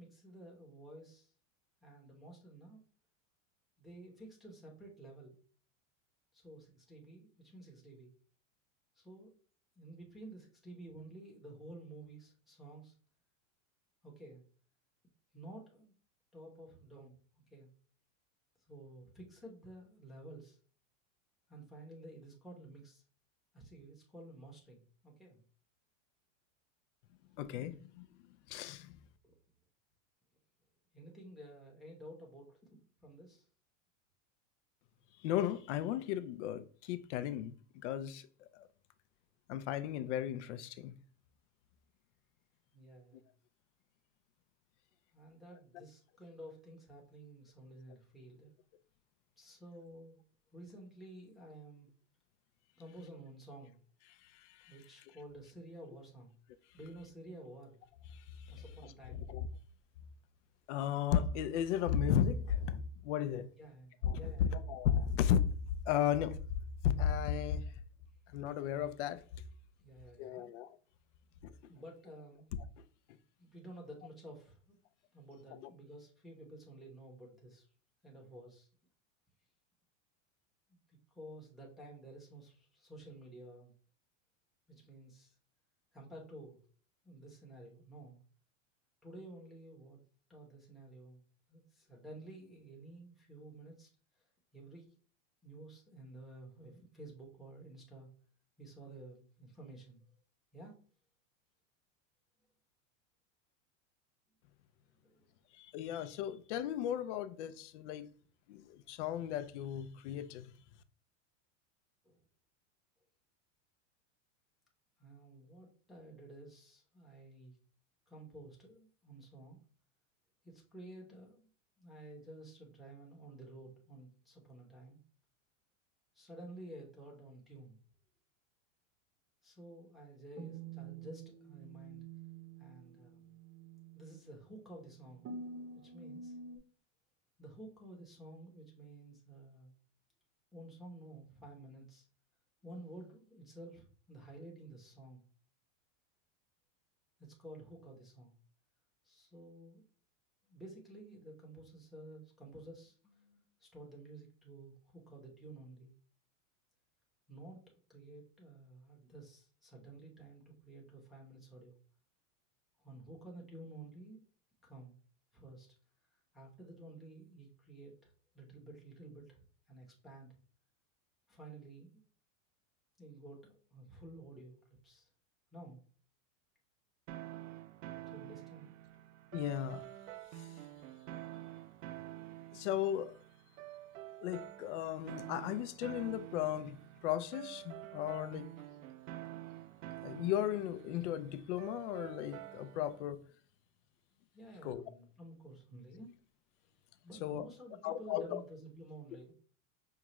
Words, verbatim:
mix the voice and master now they fixed a separate level, so six D B, which means six D B. So in between the six D B only the whole movies, songs, okay, not top of down, okay. So fix up the levels and finally this called mix. Actually, it's called mastering, okay. Okay. Anything, uh, any doubt about from this? No, no, I want you to uh, keep telling because I'm finding it very interesting. Yeah, yeah. And that this kind of things happening in sound engineering field. So recently I am composing one song which called a Syria war song. Do you know Syria war? Once upon a time. Uh, is, is it a music? What is it? Yeah, yeah, yeah, yeah. Uh, no, I am not aware of that. Yeah, yeah, yeah. But um, we don't know that much of about that because few people only know about this kind of wars because that time there is no s- social media, which means compared to this scenario, no. Today only what are the scenario? Suddenly, any few minutes, every news in the f- Facebook or Insta, we saw the information. Yeah, Yeah, so tell me more about this like song that you created. um, what I did is I composed one song. It's create. Uh, I just driving on the road once upon a time. Suddenly, I thought on tune. So I just just remind, and um, this is the hook of the song, which means the hook of the song, which means uh, one song, no, five minutes, one word itself, the highlighting the song. It's called hook of the song. So basically, the composers uh, composers start the music to hook of the tune only, not create uh, at this suddenly time to create a five minutes audio. On hook on the tune only come first. After that only he create little bit, little bit and expand. Finally, he got uh, full audio clips. Now, do you understand? Yeah. So, like, um, are are you still in the um, process, or like you're in, into a diploma or like a proper Yeah, yeah, course? diploma course only. But So, most of the people out done of with this diploma only.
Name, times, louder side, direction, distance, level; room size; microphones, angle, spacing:
voice 1, 0.0-1.3 1.8-2.8 3.8-5.3 6.3-8.1 9.0-9.3 9.8-12.9 14.0-14.4 15.3-15.9 16.3-17.1 17.5-17.7 18.7-20.6 21.5-23.0 23.5-25.4 30.9-33.4 42.7-43.3 45.1-48.5 49.4-50.2 50.5-51.9 52.7-53.8 54.7-56.3 56.7-57.8 58.5-59.3 63.6-64.7 69.8-70.5 71.7-72.5 73.4-74.8 75.1-77.7 78.0-78.7 80.7-83.7 84.7-85.4 85.9-86.6 87.0-88.2 89.0-90.0 90.3-91.2 91.5-93.9 94.5-94.9 95.4-98.1 98.6-100.0 100.5-100.8 105.0-105.3 112.0-112.2 115.0-117.5 118.1-119.6 120.4-121.5 121.8-125.0 126.1-127.8 129.4-132.0 132.6-133.2 133.9-135.4 135.8-136.4 137.4-139.7 140.5-142.0 142.6-145.2 147.2-148.3 149.0-149.8 150.4-155.9 157.3-161.8 162.8-164.2 164.6-164.9 165.3-165.7 166.3-170.3 171.3-172.0 173.0-174.6 174.8-175.1 175.5-175.8 178.1-178.7 194.1-196.1 197.0-199.3, right 1 dB, ahead, 0.8 m, -52 dB
voice 2, 27.4-28.1 28.5-29.0 35.2-37.5 37.8-38.2 39.5-40.9 54.6-54.7 59.3-59.5 60.7-63.5 64.0-64.2 64.5-65.5 65.9-66.4 66.8-67.6 68.3-69.2 70.2-70.8 71.4-71.5 105.6-108.1 108.5-110.5 179.3-179.8 182.5-183.1 184.2-186.8 187.0-188.5 190.0-193.2 194.6-194.8 197.2-197.4 197.8-198.4, left 9 dB, 65° left, 0.5 m, -35 dB
sound 1, 130.4-136.6, right 4 dB, 30° right, 0.7 m, -49 dB
sound 2, 177.1-193.0, right 15 dB, 85° right, 0.5 m, -48 dB
5.4 x 2.4 x 3.0 m
supercardioid pair, 145°, 39 cm